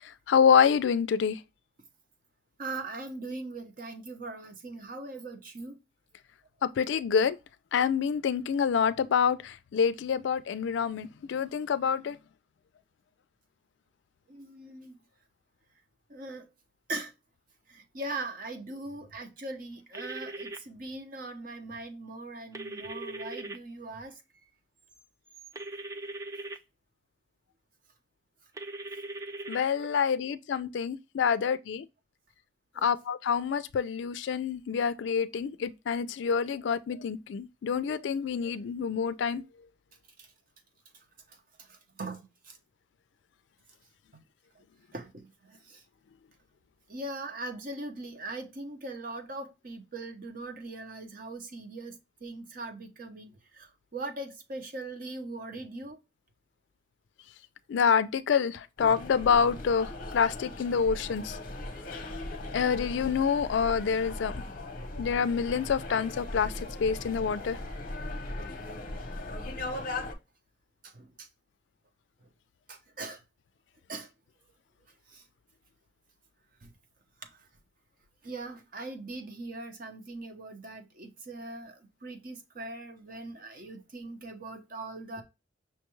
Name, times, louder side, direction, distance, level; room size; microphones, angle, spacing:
voice 1, 0.3-1.4 6.6-7.4 7.7-12.2 29.5-31.9 32.8-39.4 57.7-61.4 62.5-64.3 65.0-66.5 66.8-67.6, left 6 dB, 70° left, 0.3 m, -27 dB
voice 2, 2.6-5.8 14.3-14.9 16.1-16.5 16.9-17.1 17.7-24.2 29.8-29.9 32.7-32.9 40.2-40.3 41.3-42.6 44.9-45.8 46.9-56.0 69.8-70.1 70.8-71.3 72.7-73.2 73.9-74.1 75.1-75.2 76.6-76.7 77.2-77.4 78.2-85.2, right 2 dB, 45° right, 0.8 m, -41 dB
sound 1, 19.9-20.6 22.5-23.6 25.6-26.6 28.6-29.6, right 2 dB, 15° right, 0.3 m, -39 dB
sound 2, 58.8-70.1, left 2 dB, 45° left, 0.7 m, -38 dB
5.8 x 2.2 x 3.0 m
head